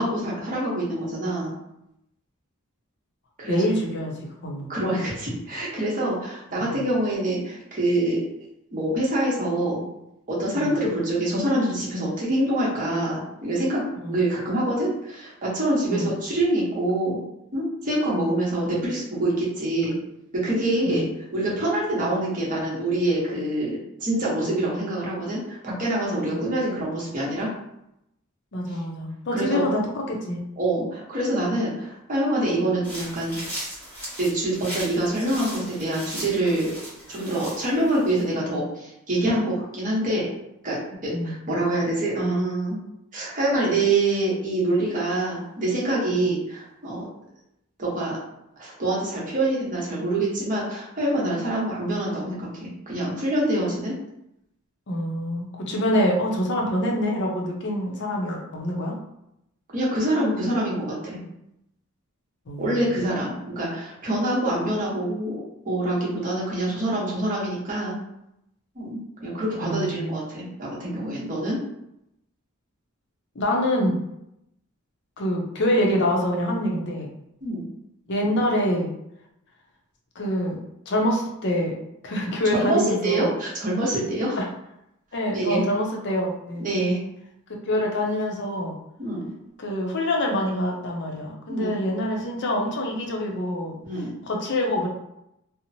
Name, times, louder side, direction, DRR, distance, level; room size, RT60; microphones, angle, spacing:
voice 1, 0.0-1.5 3.4-3.6 4.7-8.2 8.7-9.8 10.3-17.2 17.5-20.0 20.3-21.0 21.3-27.5 29.3-29.6 30.6-33.6 34.2-36.7 37.1-40.3 40.6-42.8 43.1-47.1 47.8-48.2 48.6-53.9 59.7-61.2 62.6-65.4 65.6-68.0 68.8-71.6 77.4-77.6 82.5-84.4 85.3-85.6 86.6-87.0 89.0-89.3 91.5-91.7 93.8-94.1, right 1 dB, 40° right, -5 dB, 1.0 m, -25 dB
voice 2, 3.5-4.1 4.4-4.7 6.5-6.9 10.6-10.8 14.0-14.2 15.9-16.1 18.6-18.8 20.9-21.0 26.3-26.4 28.5-30.4 41.1-41.3 46.2-46.3 54.9-58.9 62.5-63.0 69.6-70.2 73.4-74.0 75.2-77.1 78.1-78.9 80.2-80.6 80.9-81.8 82.0-83.3 84.4-84.5 85.1-86.6 87.7-88.7 89.6-93.8 94.3-94.9, left 1 dB, 55° left, -1 dB, 0.6 m, -26 dB
Footsteps Leaves, 32.8-38.2, equal, 10° left, 1.2 m, -38 dB
2.9 x 2.0 x 2.6 m, 0.81 s
head